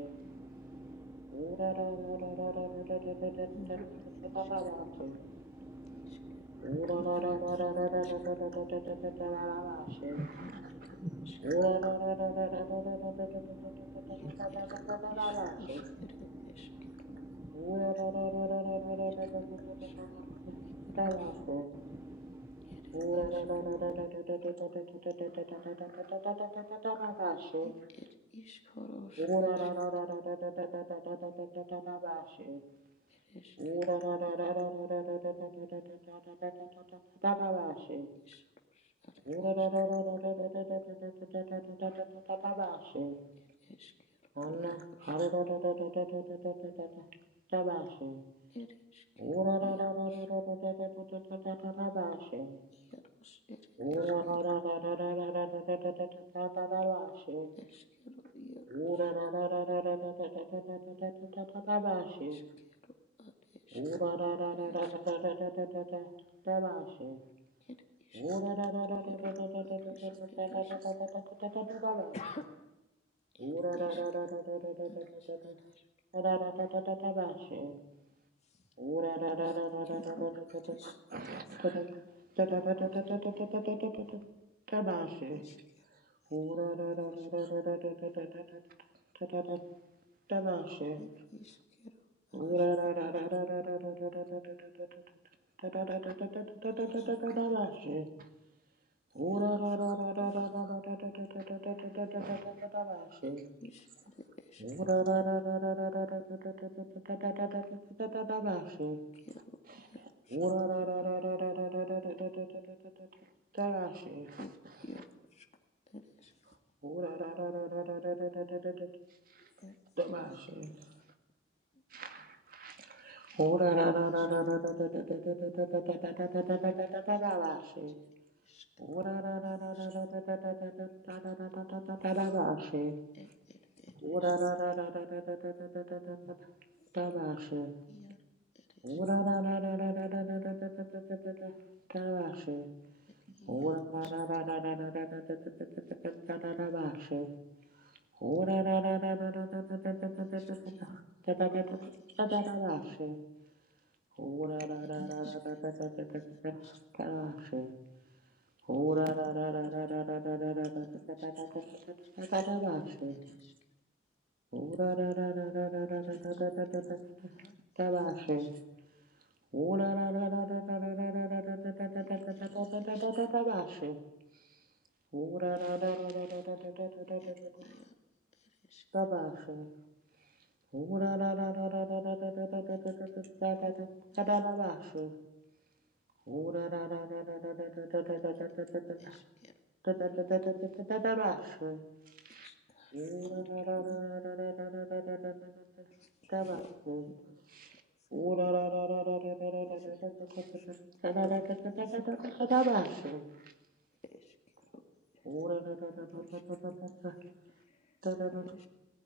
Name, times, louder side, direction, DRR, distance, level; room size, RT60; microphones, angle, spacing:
voice 1, 0.0-24.1, right 1 dB, 15° right, 9 dB, 0.9 m, -48 dB
voice 2, 1.3-3.8 4.3-5.2 6.6-10.2 11.4-13.4 14.4-15.8 17.5-20.1 21.0-21.7 22.9-27.7 29.2-32.6 33.6-36.5 37.2-38.1 39.3-43.2 44.4-44.8 45.0-46.9 47.5-48.2 49.2-52.6 53.8-56.1 56.3-57.5 58.7-62.4 63.7-66.1 66.4-67.2 68.1-72.1 73.4-75.5 76.1-77.8 78.8-80.3 81.1-81.9 82.4-84.2 84.7-85.4 86.3-88.6 89.3-89.6 90.3-91.0 92.3-94.9 95.6-98.1 99.1-103.4 104.6-107.6 108.0-109.0 110.3-113.1 113.5-114.4 116.8-118.9 120.0-120.7 121.9-128.0 128.8-132.9 134.0-136.3 136.9-137.7 138.8-141.5 141.9-142.7 143.5-145.7 146.0-147.3 148.2-151.0 151.3-153.2 154.2-157.7 158.7-160.9 161.2-161.8 162.2-163.4 164.5-167.0 167.8-168.5 169.5-174.0 175.1-177.3 178.9-179.7 180.7-183.9 184.1-185.1 186.3-189.2 189.8-191.8 192.2-192.5 192.9-195.9 196.3-196.6 196.9-197.0 197.6-197.7 198.1-200.8 201.0-203.2 205.3-207.1 208.0-208.4, right 2 dB, 55° right, 7 dB, 2.3 m, -35 dB
voice 3, 6.0-6.7 7.1-7.3 8.0-8.1 10.4-10.5 11.3-11.4 14.1-14.6 15.1-16.3 16.5-16.7 17.1-17.2 19.8-20.2 22.7-22.8 23.3-23.4 27.6-29.7 33.1-33.6 38.3-38.4 38.7-39.1 43.6-43.9 44.4-44.6 45.0-45.1 48.5-49.2 49.6-49.7 50.1-50.2 52.7-54.1 57.6-58.7 62.3-62.4 62.8-62.9 63.2-63.8 64.6-64.9 67.6-68.2 69.1-69.2 69.9-70.7 72.1-72.5 73.3-73.5 73.8-74.0 74.9-75.3 75.7-75.8 78.5-78.7 79.3-79.4 79.9-81.4 85.3-85.6 87.2-87.3 91.0-92.0 92.3-92.6 96.8-97.1 99.3-99.4 100.2-100.3 103.6-104.9 109.2-109.6 109.8-110.4 114.4-114.5 114.8-115.0 115.3-115.5 115.9-116.4 119.4-119.8 120.2-120.3 120.6-121.0 121.7-121.8 123.3-123.4 124.1-124.3 128.5-128.6 129.5-129.9 132.1-132.3 133.1-133.9 134.2-134.3 136.7-136.9 137.9-138.2 138.5-139.0 143.4-144.1 150.4-150.9 154.8-155.4 156.6-156.7 161.2-161.3 163.1-163.5 166.3-166.4 167.3-167.6 168.4-168.5 172.0-172.1 172.9-173.1 177.2-177.3 177.6-177.9 178.4-178.8 184.1-184.2 189.0-189.5 192.3-193.3 193.6-193.7 196.0-196.7 197.1-197.2 200.6-200.7 201.7-201.8 202.2-202.3 204.1-204.4 204.7-204.8 205.1-205.4 205.9-206.4 207.6-208.0 208.5-208.7, left 2 dB, 40° left, 5 dB, 2.2 m, -52 dB
19.0 x 18.0 x 9.9 m, 0.93 s
head